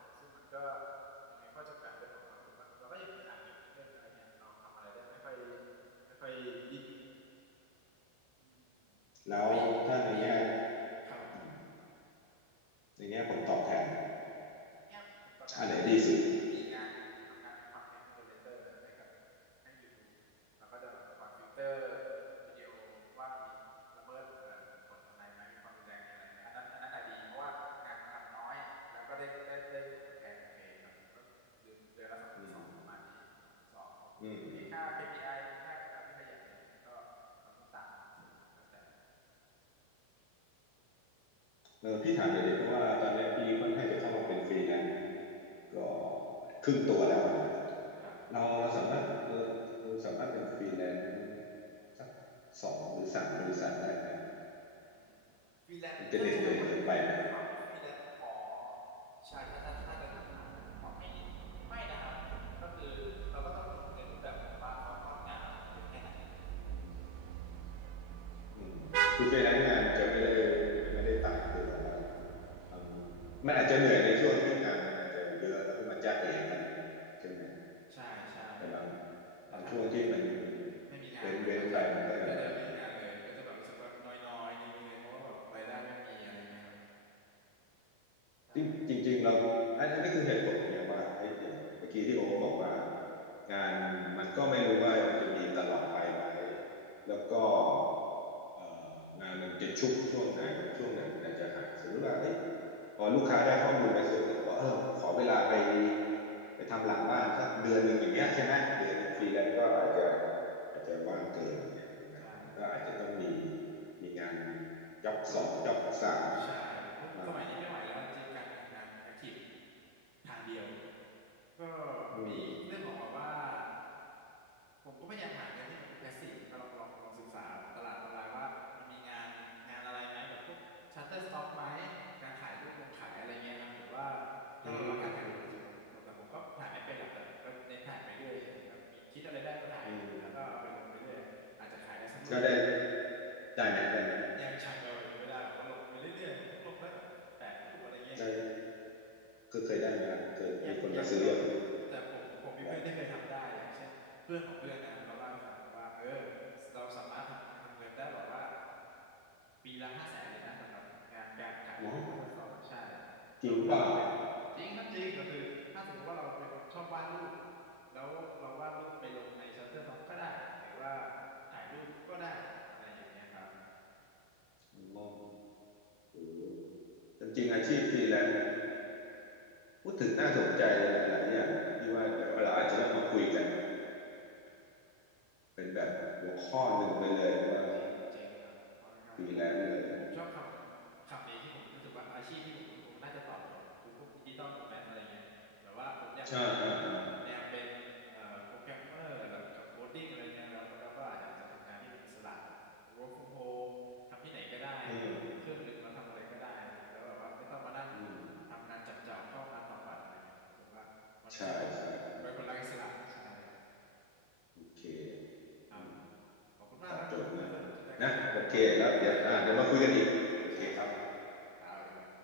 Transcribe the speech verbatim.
ซึ่งมันก็ในข้อจำกัดเรื่องของเราเราก็ยังมีอ่านเรื่องอะไรเนี่ยเราทำอะไรได้ไม่ค่อยไม่ค่อยดีแล้วถ้าในแง่ในแง่ผลตอบแทนอันไหนดีสุดมีงานทำงานคอนเทนต์โมเดเลเตอร์ให้กับให้ YouTube เราก็จะปล่อยฟิลเตอร์วิดีโอว่ามีละเมิดผลอะไรไหมมีความรุนแรงอะไรอันนั้นอันนั้นดีเพราะว่างานทำน้อยแล้วก็ได้ได้ได้แทนเพย์ครับก็เดือนเดือนละสองสองประมาณนี้สองมีค่า เค พี ไอ ค่าการที่ขยันก็เราต้องตามแล้วแต่เออพี่ถามเลยเพราะว่าตอนนี้พี่ค่อนข้างจะเข้ามาเป็นฟรีแลนซ์ก็ครึ่งตัวแล้วเราสามารถเราสามารถเป็นฟรีแลนซ์สักสองหรือสามบริษัทได้ไหมฟรีแลนซ์จะเด่นเลยไปไหมฟรีแลนซ์ขอใช่ถ้าถ้าถ้าเกิดขอไม่ไม่นะครับก็คือเราก็ต้องในรูปแบบว่าเราทำงานแค่ไหนคือฟรีแลนซ์งานจะไม่ได้ไม่ได้ต่างกันมันอาจจะเหนื่อยในช่วงที่งานอาจจะเยอะแล้วก็มาจ้างเองใช่ไหมใช่ใช่แต่บางบางช่วงที่มันเว้นเว้นไปมันก็จะไม่มีงานเลยก็จะแบบรู้สึกว่าน้อยๆนิดนึงเพราะว่าแบบรายได้ไม่มีอะไรเงี้ยจริงจริงเราอันนี้คือเหตุผลเนี่ยว่าไอ้เมื่อกี้ที่โอ๊คบอกว่างานมันก็ไม่รู้ว่าจะมีตลอดไปไหมแล้วก็งานมันจะชุบช่วงไหนช่วงไหนมันอาจจะหายสมมติว่าพอลูกค้าได้ข้อมูลไปเสร็จแล้วก็เออขอเวลาไปไปทำหลังบ้านสักเดือนหนึ่งอย่างเงี้ยใช่ไหมเดือนฟรีแลนซ์ก็อาจจะอาจจะว่างเกินก็อาจจะต้องมีมีงานจ็อบสองจ็อบสามใช่สมัยนี้ไม่ไหวแล้วจริงการทำงานแอคทีฟทางเดียวก็มีเรื่องของแบบว่าผมก็พยายามหาเรื่องที่มันเป็นแพสซีฟก็ลองลองลองศึกษาตลาดออนไลน์ว่ามันมีงานงานอะไรไหมแบบพวกชัตเตอร์สต็อกไหมการขายรูปลงขายอะไรเงี้ยครับหรือว่าถ้าเราการขายรูปแต่ผมก็ถ่ายไม่เป็นหรอกแต่ก็ในถ่ายไปเรื่อยคิดอะไรได้ก็ถ่ายแล้วก็เอาไปลงไปเรื่อยอาจจะขายได้สักก็ได้ได้ไหมได้ยังใช้เราไม่ได้ก็ลงไปเรื่อยๆลงแล้วแปะรูปอะไรเงี้ยคือเคยได้ไหมครับเคยมีคนมาซื้อแต่ผมผมมีเพื่อนที่เคยทำได้อย่างเช่นเพื่อนของเพื่อนนะเขาเล่าให้ฟังว่าเออเราสามารถทำทำเงินได้แบบว่าปีละห้าแสนเลยนะสำหรับงานการขายใช่จริงเปล่าจริงครับจริงก็คือถ้าสมมติว่าเราเป็นคนชอบวาดรูปแล้วเราวาดรูปไปลงในชัตเตอร์ซ็อกก็ได้หรือว่าถ่ายรูปก็ได้อะไรอย่างเงี้ยครับมองจริงอาชีพฟรีแลนซ์พูดถึงน่าสนใจหลายอย่างที่ว่าเราอาจจะต้องมาคุยกันเป็นแบบหัวข้อหนึ่งไปเลยว่าฟรีแลนซ์เลยชอบคำคำนี้ที่ผมรู้สึกว่าอาชีพที่ผมน่าจะตอบคือพวกดิจิตอลโปรแกรมอะไรเงี้ยแบบว่าผมอยากอยากเป็นโปรแกรมเมอร์แบบกับโคดดิ้งอะไรเงี้ยแล้วก็อาจจะทำงานที่เป็นอิสระ work from home ทำที่ไหนก็ได้เครื่องนึงมาทำอะไรก็ได้แล้วแบบว่าไม่ต้องมานั่งทำงานจับจ่ายเข้างานต่อไปอะไรเงี้ยผมว่าใช่ใช่เป็นคนรักอิสระใช่โอเคขอบคุณมากครับนะโอเคแล้วเดี๋ยวเดี๋ยวมาคุยกันอีกโอเคครับ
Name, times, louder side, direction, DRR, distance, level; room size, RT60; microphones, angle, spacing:
voice 1, 0.1-0.8 1.3-5.6 6.1-7.0 8.4-8.6 9.3-9.7 10.1-10.3 11.0-11.3 14.8-15.0 15.5-15.9 16.5-19.1 19.6-20.1 20.6-22.0 22.4-23.5 23.9-24.6 25.0-27.5 27.8-29.9 30.2-31.2 31.6-33.2 33.7-34.1 34.5-37.0 37.4-37.8 38.2-38.9 48.0-48.2 54.9-55.4 55.7-56.5 57.3-57.4 57.7-58.8 59.2-61.2 61.7-62.3 62.6-66.4 68.9-69.3 77.9-78.8 79.5-79.8 80.9-81.9 82.3-86.7 88.5-88.8 109.1-109.3 112.2-112.6 115.1-115.5 116.3-119.6 120.2-120.8 121.6-123.7 124.9-130.6 130.9-131.9 132.2-134.2 134.6-142.6 144.4-147.0 147.4-148.3 150.6-151.5 151.9-158.5 159.6-160.8 161.1-163.0 163.4-164.1 164.5-167.3 167.9-171.1 171.5-172.5 172.7-173.5 177.5-177.6 187.7-188.5 188.8-189.5 189.9-190.8 191.0-196.8 197.2-202.5 202.9-203.8 204.1-208.0 208.5-210.9 211.2-213.5 215.7-216.1 216.7-217.1 217.4-219.3 220.5-221.0 221.6-222.1, right 1 dB, 55° right, -6 dB, 3.4 m, -47 dB
voice 2, 9.3-10.5 13.0-14.0 15.6-16.2 32.4-32.6 34.2-34.7 41.8-45.2 45.7-46.3 46.6-47.6 48.3-49.5 49.8-51.4 52.5-54.2 56.1-57.2 68.5-68.9 69.2-72.0 72.7-73.1 73.4-76.8 77.2-77.5 78.6-78.9 79.5-80.6 81.2-82.6 88.6-89.4 89.8-92.9 93.5-96.6 97.1-97.8 98.6-102.4 103.0-105.9 106.6-110.2 110.9-113.5 114.0-114.6 115.0-116.4 117.1-117.5 122.1-122.6 134.7-135.4 139.9-140.2 142.3-142.6 143.6-144.2 148.2-148.4 149.5-151.5 152.6-152.8 161.8-162.0 163.4-163.9 174.8-175.2 176.1-176.6 177.2-178.5 179.9-183.6 185.6-185.9 186.2-187.8 189.2-190.0 196.3-197.1 204.9-205.2 207.9-208.2 211.3-212.3 214.8-215.2 215.8-215.9 216.9-217.5 218.0-220.1 220.4-220.9, left 2 dB, 65° left, -4 dB, 3.4 m, -33 dB
sound 1, 59.3-73.5, right 8 dB, 85° right, 3.2 m, -41 dB
27.0 x 13.5 x 3.1 m, 2.8 s
omnidirectional pair, 5.8 m